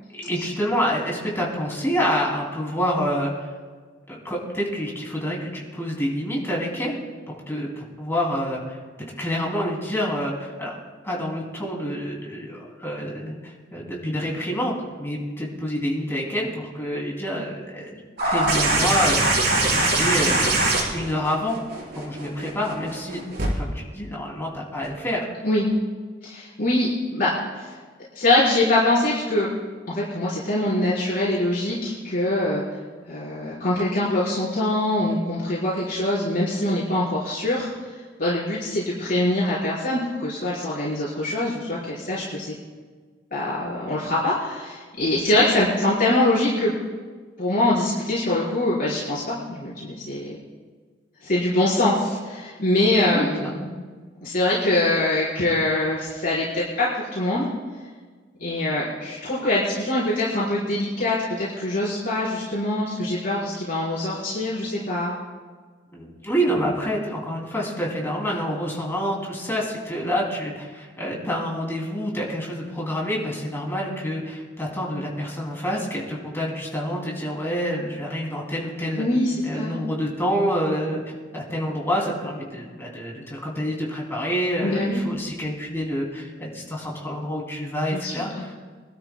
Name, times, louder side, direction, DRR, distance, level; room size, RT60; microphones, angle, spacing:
voice 1, 0.1-3.3 4.1-7.0 7.5-8.8 9.2-10.7 11.0-20.6 20.9-21.6 21.9-23.2 23.6-25.3 53.1-53.7 65.9-79.1 79.4-88.7, equal, 15° left, -2 dB, 2.8 m, -27 dB
sound 1, 18.2-23.5 24.8-24.9, right 2 dB, 65° right, 4.1 m, -22 dB
voice 2, 26.2-27.7 28.1-29.5 29.9-32.6 33.1-37.7 38.2-42.5 43.3-46.7 47.4-50.4 51.2-53.5 54.2-57.5 58.4-65.1 79.0-79.8 84.6-85.0 87.9-88.3, left 1 dB, 50° left, -8 dB, 4.2 m, -23 dB
25.5 x 12.5 x 2.2 m, 1.5 s
head